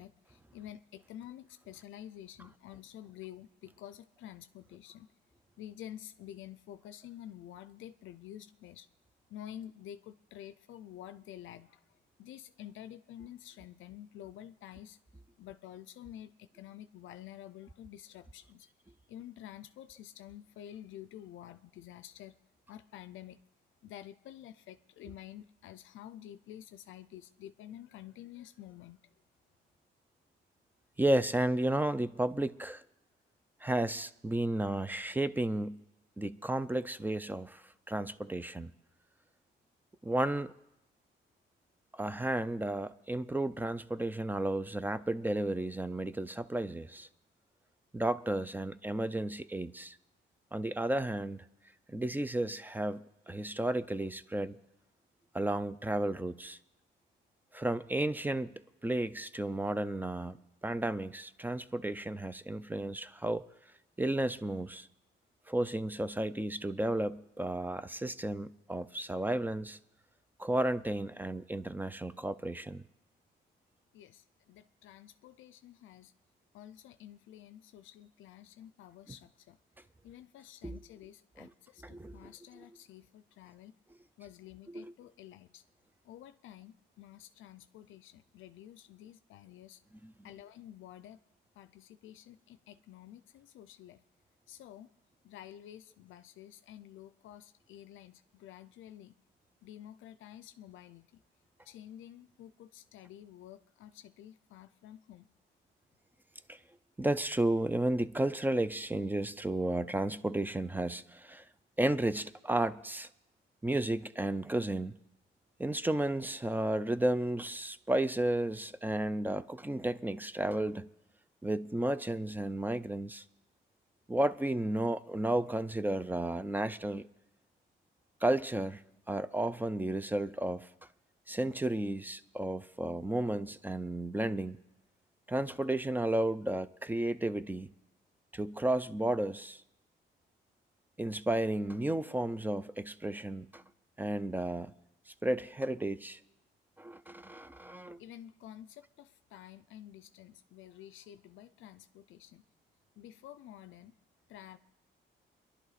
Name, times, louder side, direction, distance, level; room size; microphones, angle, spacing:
voice 1, 0.0-5.1 5.6-8.9 9.3-15.0 15.4-18.7 19.1-22.4 22.7-23.4 23.8-29.0 73.9-76.1 76.5-79.6 80.0-83.7 84.2-85.6 86.0-89.8 90.2-91.2 91.6-94.0 94.5-94.9 95.2-99.1 99.6-101.1 101.7-105.3 148.0-152.4 153.0-153.9 154.3-154.6, left 11 dB, 80° left, 0.5 m, -50 dB
voice 2, 31.0-32.8 33.6-35.8 36.2-38.7 40.0-40.5 41.9-47.1 47.9-50.0 50.5-51.4 51.9-54.5 55.3-56.6 57.5-58.5 58.8-63.5 64.0-64.9 65.5-69.8 70.4-72.8 80.6-80.8 81.4-81.5 81.8-82.3 84.7-84.9 106.5-106.6 107.0-111.4 111.8-113.1 113.6-114.9 115.6-120.9 121.4-123.2 124.1-127.0 128.2-128.8 129.1-130.7 131.3-134.6 135.3-137.7 138.3-139.6 141.0-143.6 144.0-144.7 145.1-146.2 146.8-148.0, right 1 dB, 10° right, 0.5 m, -33 dB
23.0 x 11.5 x 4.1 m
cardioid pair, 90°, 20 cm